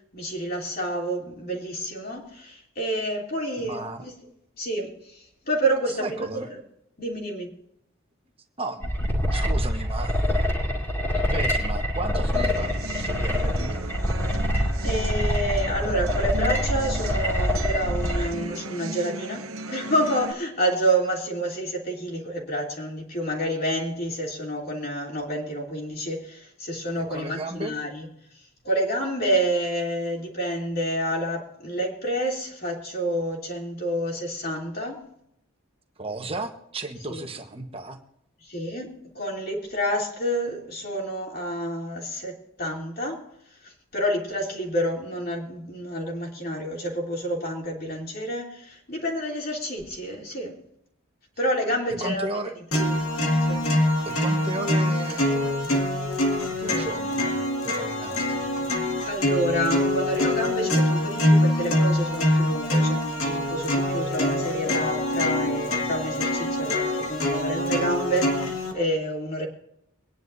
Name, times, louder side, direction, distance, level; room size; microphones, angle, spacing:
voice 1, 0.1-4.1 4.6-6.5 7.0-7.5 14.8-28.1 28.6-35.1 37.1-37.2 38.4-43.2 43.6-50.6 51.4-52.3 52.7-53.0 53.4-53.7 59.0-69.5, right 1 dB, 45° left, 3.1 m, -29 dB
voice 2, 3.6-4.0 6.0-6.5 8.6-10.5 11.1-14.0 27.1-27.8 36.0-38.0 52.0-52.5 54.0-55.6 56.3-58.5, right 2 dB, 25° right, 1.2 m, -35 dB
sound 1, 8.8-18.3, equal, 10° left, 2.6 m, -25 dB
sound 2, 12.3-20.3, right 2 dB, 80° right, 0.9 m, -37 dB
sound 3, 52.7-68.7, left 1 dB, 90° left, 2.0 m, -24 dB
23.5 x 10.5 x 2.7 m
head